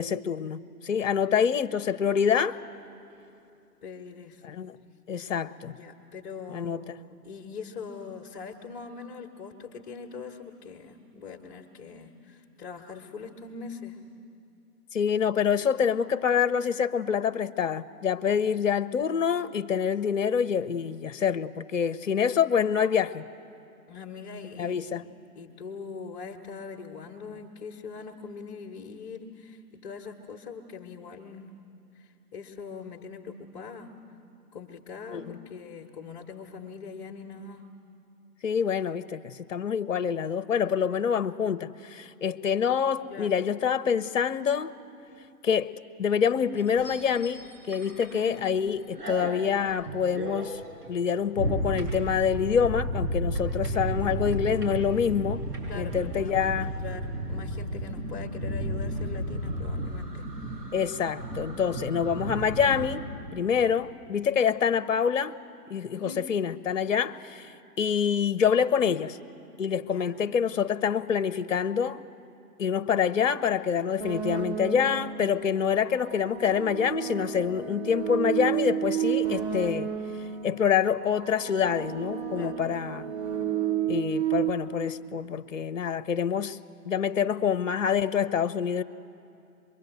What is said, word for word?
ese turno, ¿sí? Anota ahí, entonces, prioridad. Exacto. Ya, pero, anota. Y, y eso, ¿sabes tú más o menos el costo que tiene todo eso? Porque voy a tener que trabajar full estos meses. Sí, no, pero eso tenemos que pagarlo así sea con plata prestada. Ya pedir ya el turno y tener el dinero y, y hacerlo, porque sin eso, pues no hay viaje. Amiga, y, me avisa. ¿Y tú has estado averiguando en qué ciudad nos conviene vivir y todas esas cosas? Porque a mí igual eso me tiene preocupada, complicada, uh-huh. porque como no tengo familia ya ni nada. Sí, bueno, viste, que si estamos iguales las dos, bueno, por lo menos vamos juntas. Este, no, claro. Mira, yo estaba pensando que deberíamos ir primero a Miami, que viste que ahí todavía podemos lidiar un poco con el tema del idioma, aunque nosotros sabemos algo de inglés, no es lo mismo, claro, meterte ya... Claro, más gente que nos pueda querer ayudar a ser latina probablemente. Exacto, entonces nos vamos a Miami primero, viste que allá están Ana Paula y, y Josefina, están allá, y yo hablé con ellas y les comenté que nosotras estamos planificando irnos para allá, para quedarnos definitivamente allá, pero que no era que nos queríamos quedar en Miami, sino hacer un, un tiempo en Miami y después sí este, explorar otras ciudades, ¿no? Como para, eh, para bueno, por eso, por, porque nada, queremos ya meternos como más adentro de Estados Unidos.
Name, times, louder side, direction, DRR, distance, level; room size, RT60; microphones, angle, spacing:
voice 1, 0.0-2.6 4.4-4.8 5.1-5.7 6.5-7.0 14.9-23.3 24.6-25.0 35.1-35.4 38.4-44.7 45.4-45.7 46.0-50.6 50.9-55.4 55.7-56.7 60.7-63.0 63.3-65.3 65.7-67.5 67.8-69.2 69.6-72.0 72.6-79.9 80.4-83.1 83.9-86.6 86.8-88.8, left 7 dB, 55° left, 16 dB, 0.9 m, -26 dB
voice 2, 3.8-4.4 4.8-5.3 5.6-14.0 23.9-31.5 31.9-33.9 34.5-37.7 43.1-43.4 48.1-48.3 55.7-60.3 65.9-66.2 69.9-70.4 82.3-83.0, left 5 dB, 30° left, 2 dB, 1.2 m, -42 dB
sound 1, 46.6-48.6 48.9-62.9, equal, 85° right, 7.3 m, -33 dB
I can never tell if people like me, 74.0-75.1 75.9-80.3 81.1-84.5, right 10 dB, 40° right, 3.4 m, -31 dB
24.0 x 23.0 x 8.1 m, 2.7 s
figure-of-eight pair, 135°, 47 cm